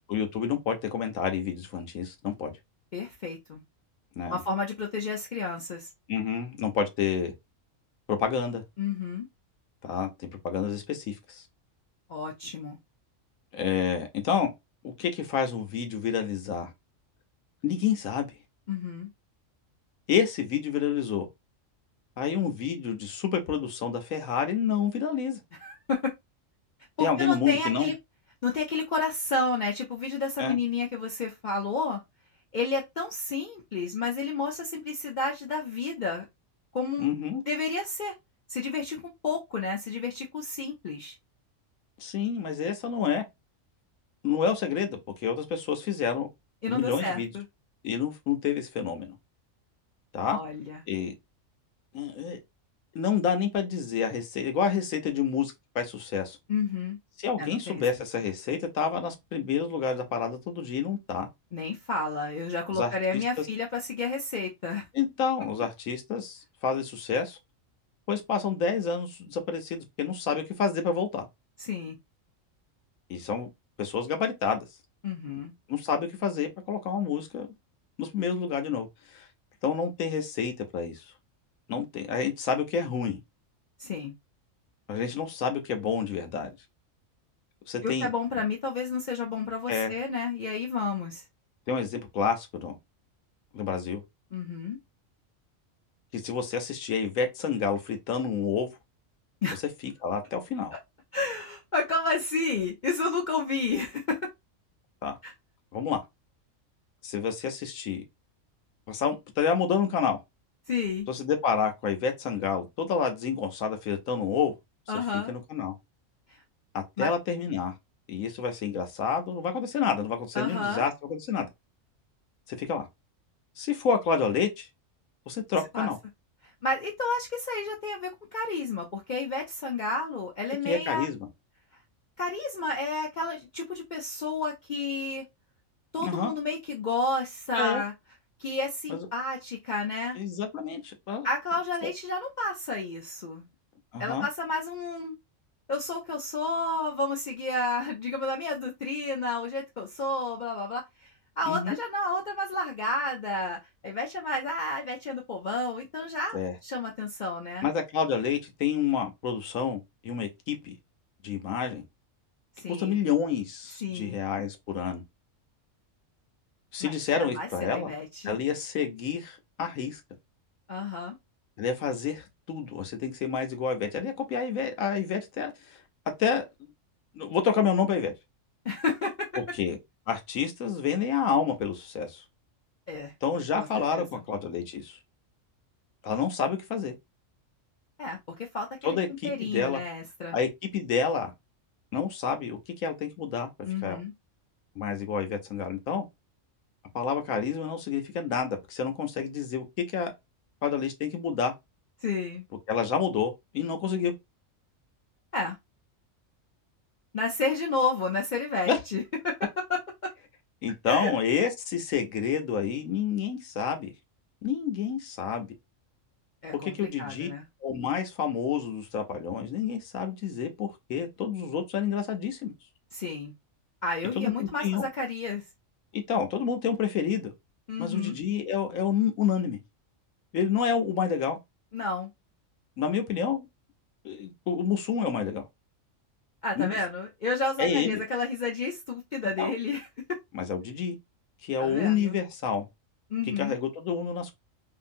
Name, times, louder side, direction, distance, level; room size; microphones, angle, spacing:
voice 1, 0.1-2.5 4.2-4.4 6.1-7.3 8.1-8.6 9.8-11.4 13.5-14.5 14.8-16.7 17.6-18.3 20.1-21.3 22.2-25.4 27.0-27.9 30.4-30.6 37.0-37.4 42.0-43.2 44.2-46.3 46.7-47.3 47.8-49.1 50.1-50.4 50.9-51.1 51.9-52.4 52.9-56.4 57.2-61.3 62.7-63.5 64.9-67.4 68.1-71.3 73.1-73.5 73.8-74.6 75.7-77.5 78.0-78.9 79.1-79.3 79.6-81.0 81.7-83.2 84.9-86.5 87.7-88.1 89.7-89.9 91.7-92.8 93.5-94.0 96.1-98.7 99.8-100.7 105.0-105.2 105.7-106.0 107.0-108.0 108.9-110.2 111.1-114.5 115.3-115.7 116.7-117.7 118.1-121.5 122.6-122.9 123.6-124.7 125.3-126.0 130.6-131.3 136.0-136.3 137.5-137.8 138.9-139.1 140.2-141.3 141.8-141.9 143.9-144.3 151.5-151.8 156.3-156.5 157.6-160.8 161.2-161.8 162.7-165.0 166.7-167.9 168.2-170.0 171.6-175.8 176.2-176.4 177.1-178.1 179.6-179.8 180.1-182.2 183.2-185.0 186.0-186.9 188.8-189.8 190.3-191.3 191.9-193.5 193.8-194.0 194.8-196.0 196.9-200.1 200.6-201.5 202.7-204.1 208.7-208.8 210.6-213.9 214.4-215.5 216.5-217.3 217.6-222.5 224.2-224.9 225.9-227.3 227.8-229.6 230.3-231.4 232.8-233.5 234.0-235.4 236.6-236.8 237.6-238.0 239.4-239.5 240.3-241.0 241.4-242.6 243.4-244.3, left 7 dB, 85° left, 1.1 m, -29 dB
voice 2, 2.9-3.6 4.3-5.9 8.8-9.3 12.1-12.8 18.7-19.1 25.6-26.1 27.0-27.9 28.4-32.0 32.5-36.3 36.7-37.1 37.5-38.1 38.5-41.1 46.6-47.4 50.3-50.8 56.5-57.0 57.4-57.8 61.5-64.8 71.6-72.0 75.0-75.5 83.8-84.1 87.8-91.2 94.3-94.8 99.4-99.6 101.1-104.2 105.2-105.3 110.7-111.1 114.9-115.3 116.3-116.4 117.0-117.1 120.3-120.8 125.7-125.9 126.6-131.1 132.2-135.2 135.9-137.9 138.4-140.2 141.2-143.4 144.0-145.2 145.7-153.6 153.8-157.7 162.6-163.0 163.8-164.2 166.8-168.4 170.7-171.2 178.6-179.3 182.9-183.1 183.5-184.2 188.0-189.0 189.2-190.4 193.6-194.1 202.0-202.5 205.3-205.6 207.1-209.4 209.7-209.8 210.8-211.1 216.4-217.5 222.9-223.3 223.8-225.4 227.7-228.2 231.7-232.1 236.4-240.2 241.6-242.2 243.1-243.6, left 4 dB, 65° left, 0.4 m, -31 dB
2.7 x 2.5 x 2.5 m
omnidirectional pair, 1.4 m